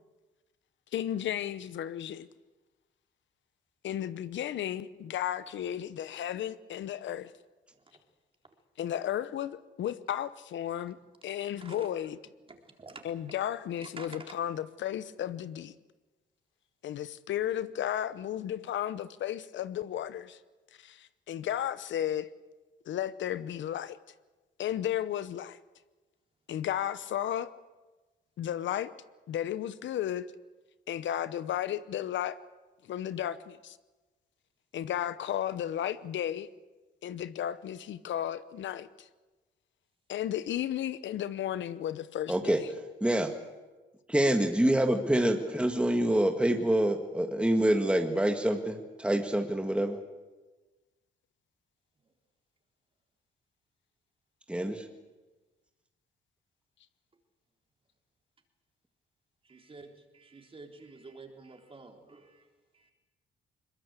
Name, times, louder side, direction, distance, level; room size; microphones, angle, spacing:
voice 1, 0.9-2.3 3.8-7.3 8.8-11.0 11.2-12.2 13.0-15.7 16.8-20.4 20.8-22.3 22.9-24.0 24.6-25.6 26.5-27.5 28.4-28.9 29.3-30.3 30.9-32.4 32.9-33.8 34.7-36.5 37.0-39.1 40.1-42.7, left 11 dB, 70° left, 0.9 m, -34 dB
voice 2, 11.6-11.9 12.5-13.0 13.8-14.4 59.4-62.5 62.7-62.9, right 3 dB, 25° right, 4.0 m, -49 dB
voice 3, 42.3-42.6 43.0-43.3 44.1-50.0 54.5-54.9, right 1 dB, 5° right, 1.9 m, -26 dB
22.0 x 20.5 x 8.3 m
cardioid pair, 90°, 20 cm